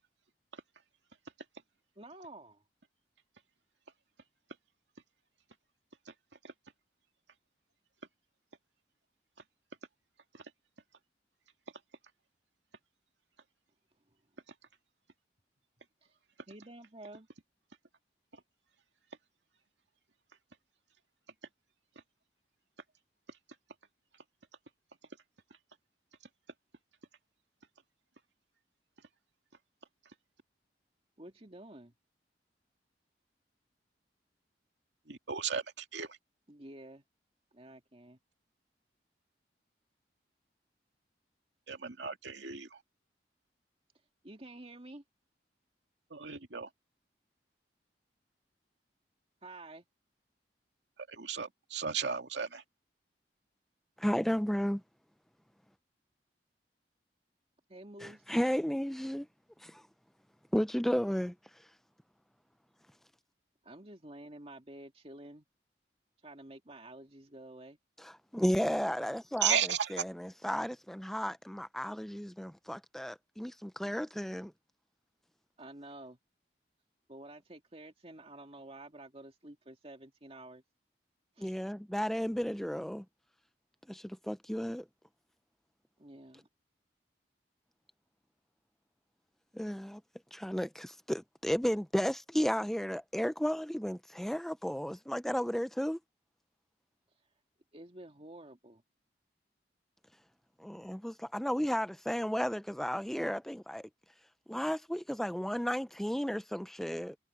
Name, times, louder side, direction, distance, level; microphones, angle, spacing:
voice 1, 2.0-2.6 16.5-17.3 31.2-31.9 36.5-37.0 37.5-38.2 44.2-45.0 49.4-49.8 57.7-58.2 63.6-65.5 66.2-67.8 75.6-76.2 77.1-80.6 81.4-81.6 86.0-86.5 97.7-98.8, right 1 dB, 35° right, 2.1 m, -50 dB
voice 2, 35.0-36.2 41.7-42.8 46.1-46.7 51.0-52.6 69.4-70.1, right 7 dB, 90° right, 2.2 m, -35 dB
voice 3, 54.0-54.8 58.0-59.3 59.6-59.8 60.5-61.7 68.0-69.6 70.4-74.5 81.4-83.0 83.9-84.9 89.5-90.0 90.3-96.0 100.6-103.9 104.5-107.2, equal, ahead, 0.3 m, -33 dB
head